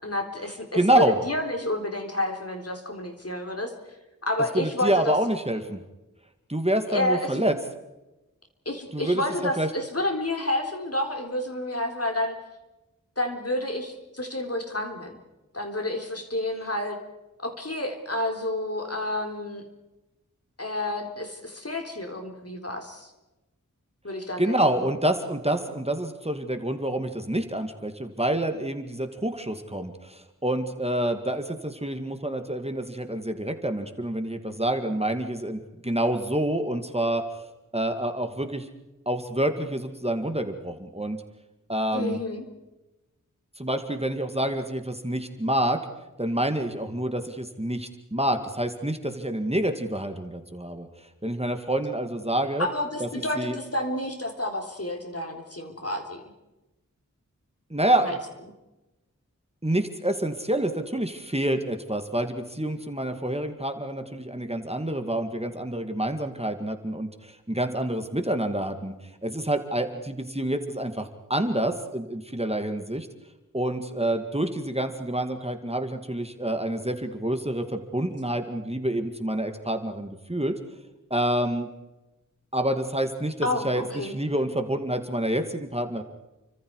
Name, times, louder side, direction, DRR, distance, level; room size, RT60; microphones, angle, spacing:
voice 1, 0.0-3.7 4.3-5.1 6.9-7.5 8.7-12.4 13.2-15.2 15.5-17.0 17.4-19.6 20.6-23.1 24.0-24.6 41.9-42.4 52.6-56.2 58.0-58.1 83.4-84.2, left 1 dB, 50° left, 3 dB, 4.0 m, -30 dB
voice 2, 0.7-1.2 4.5-5.8 6.5-7.5 8.9-9.2 9.6-9.7 24.4-37.5 37.7-38.7 39.1-41.2 41.7-42.2 43.6-45.8 46.2-50.9 51.2-52.7 53.0-53.1 53.4-53.6 57.7-58.1 59.6-68.9 69.2-73.1 73.5-80.6 81.1-81.7 82.5-86.0, right 1 dB, 20° right, 6 dB, 2.1 m, -27 dB
30.0 x 25.0 x 4.8 m, 1.0 s
wide cardioid pair, 45°, 32 cm